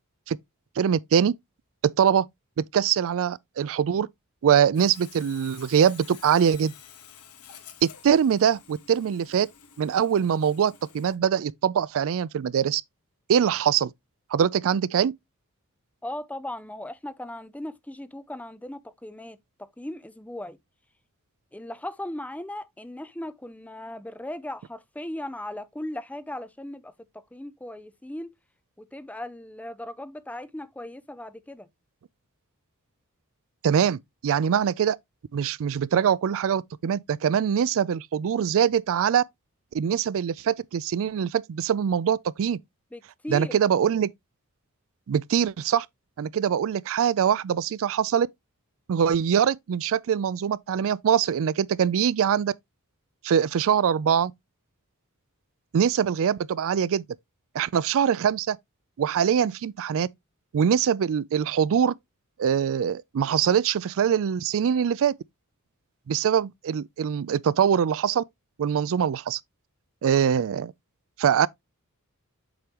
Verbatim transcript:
في الترم الثاني الطلبه بتكسل على الحضور ونسبه الغياب بتبقى عاليه جدا. الترم ده والترم اللي فات من اول ما موضوع التقييمات بدأ يتطبق فعليا في المدارس، ايه اللي حصل؟ حضرتك عندك علم؟ اه طبعا، ما هو احنا كان عندنا في كي جي اتنين كان عندنا تقييمات، تقييم اسبوعي. اللي حصل معانا ان احنا كنا بنراجع حرفيا على كل حاجة علشان نبقى في التقييم كويسين وتبقى الدرجات بتاعتنا كويسة بعد كده. تمام، يعني معنى كده مش مش بتراجعوا كل حاجه والتقييمات، ده كمان نسب الحضور زادت على النسب اللي فاتت للسنين اللي فاتت بسبب موضوع التقييم. بكتير. ده انا كده بقول لك بكتير، صح؟ انا كده بقول لك حاجه واحده بسيطه حصلت غيرت من شكل المنظومه التعليميه في مصر، انك انت كان بيجي عندك في في شهر أربعة نسب الغياب بتبقى عاليه جدا. احنا في شهر خمسة وحاليا في امتحانات ونسب الحضور ما حصلتش في خلال السنين اللي فاتت بسبب التطور اللي حصل والمنظومه اللي حصل. فأ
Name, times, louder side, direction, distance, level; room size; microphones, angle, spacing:
voice 1, 0.8-1.3 1.8-2.3 2.6-4.1 4.4-6.7 7.8-9.5 9.8-12.8 13.3-13.9 14.3-15.1 33.6-35.0 35.3-39.2 39.7-42.6 43.3-44.1 45.1-45.9 46.2-48.3 48.9-52.5 53.2-54.3 55.7-57.0 57.5-58.6 59.0-60.1 60.5-61.9 62.4-65.1 66.1-68.2 68.6-69.4 70.0-70.7 71.2-71.5, right 8 dB, 65° right, 0.4 m, -23 dB
Sawing, 4.7-11.2, left 9 dB, 80° left, 1.3 m, -50 dB
voice 2, 16.0-20.6 21.5-28.3 28.8-31.7 42.9-43.5, left 1 dB, 5° left, 0.5 m, -38 dB
7.9 x 5.2 x 2.9 m
head